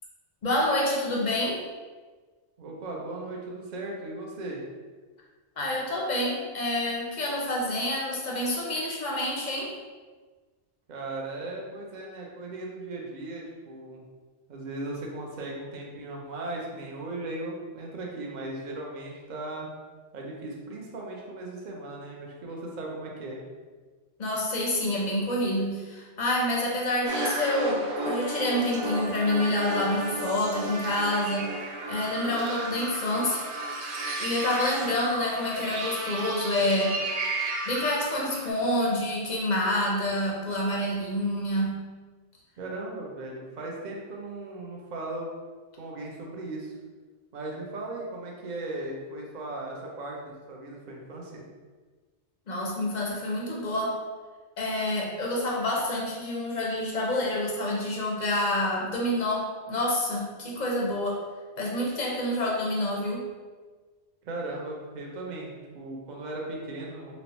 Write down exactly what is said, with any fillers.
Boa noite, tudo bem? Opa, boa noite, tudo certo? E você? Ah, eu tô bem. É, o que ando fazendo? Você tá bem sumido ultimamente, hein? Cara, é, pois é, né? Correria do dia a dia, tipo, às vezes você consegue um tempinho a mais, que nem hoje, aí eu entro aqui, mas geralmente tá, tá difícil, principalmente começo de semana, né? Acho que você sabe como é que é. Nossa, sei sim, é bem corrido. Ai, mas apesar disso, eu hoje eu tirei um tempinho pra mim lavar uma foto aqui em casa, é, lembrar um pouco da infância. E eu tava lembrando, né, como é que era gostoso, é, brincar de esconde-esconde, queimada, pular amarelinha. Caramba, velho, faz tempo que eu não, não falo com alguém sobre isso. Mas me fala aí, como é que é, foi sua, essa parte da sua vida, sua infância? Nossa, minha infância foi muito boa. É, eu gostava bastante de um joguinho de tabuleiro, eu gostava de jogar dominó. Nossa, que coisa boa. Faz muito tempo que eu não jogo dominó, viu? Caramba, eu também, tipo, quando eu era pequeno.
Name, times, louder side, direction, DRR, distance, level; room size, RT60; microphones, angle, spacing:
voice 1, 0.4-1.6 5.6-9.7 24.2-33.4 34.2-37.0 37.7-41.8 52.5-54.0 54.6-61.2 61.6-63.2, left 1 dB, 50° left, -2 dB, 0.6 m, -28 dB
voice 2, 2.6-4.6 10.9-14.0 14.5-19.7 20.1-23.4 42.6-45.3 45.8-46.7 47.3-51.4 64.2-67.1, right 2 dB, 50° right, -1 dB, 0.6 m, -37 dB
sound 1, 27.1-38.5, right 2 dB, 75° right, 0.9 m, -33 dB
4.1 x 2.1 x 2.8 m, 1.4 s
omnidirectional pair, 1.2 m